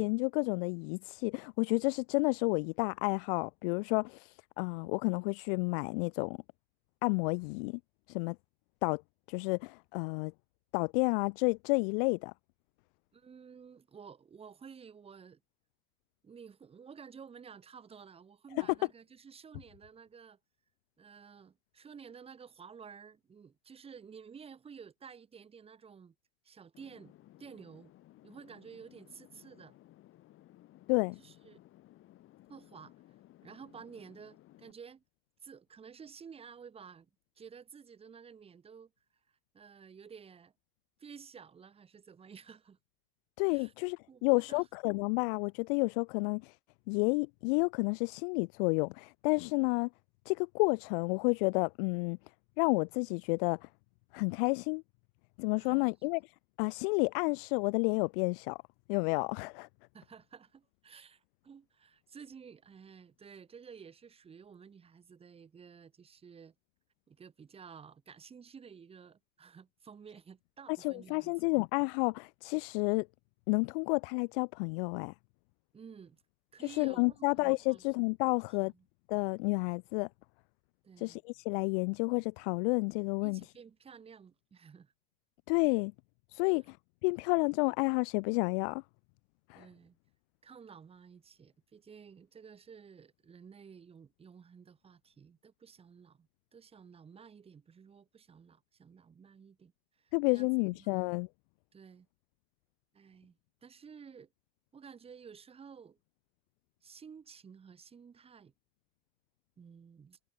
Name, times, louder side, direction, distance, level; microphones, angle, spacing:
voice 1, 0.0-6.4 7.0-7.8 8.1-8.4 8.8-9.0 9.3-10.3 10.7-12.3 18.6-18.7 30.9-31.2 43.4-46.5 46.9-49.9 50.3-52.2 52.6-53.6 54.1-54.8 55.4-56.3 56.6-58.6 58.9-59.7 70.8-73.1 73.5-75.1 76.6-78.7 79.1-80.1 81.0-83.4 85.5-85.9 86.3-86.8 87.0-88.8 89.5-89.6 100.1-101.3, left 33 dB, 70° left, 0.5 m, -30 dB
voice 2, 13.1-15.4 16.2-20.4 21.0-26.1 26.4-27.9 28.2-29.7 31.2-31.6 32.5-32.9 33.4-35.0 35.4-37.1 37.3-38.9 39.3-40.5 41.0-42.8 43.5-43.7 44.1-44.6 55.6-55.9 59.9-66.5 67.1-71.5 75.7-76.2 76.5-77.8 78.5-78.8 80.8-81.2 83.2-84.9 86.4-86.6 89.5-90.0 90.4-99.7 100.0-101.1 101.7-102.1 102.9-104.3 104.7-106.0 106.8-108.5 109.6-110.2, right 6 dB, 20° right, 1.6 m, -53 dB
sound 1, 26.7-34.7, left 15 dB, 45° left, 6.4 m, -59 dB
supercardioid pair, 130°, 29 cm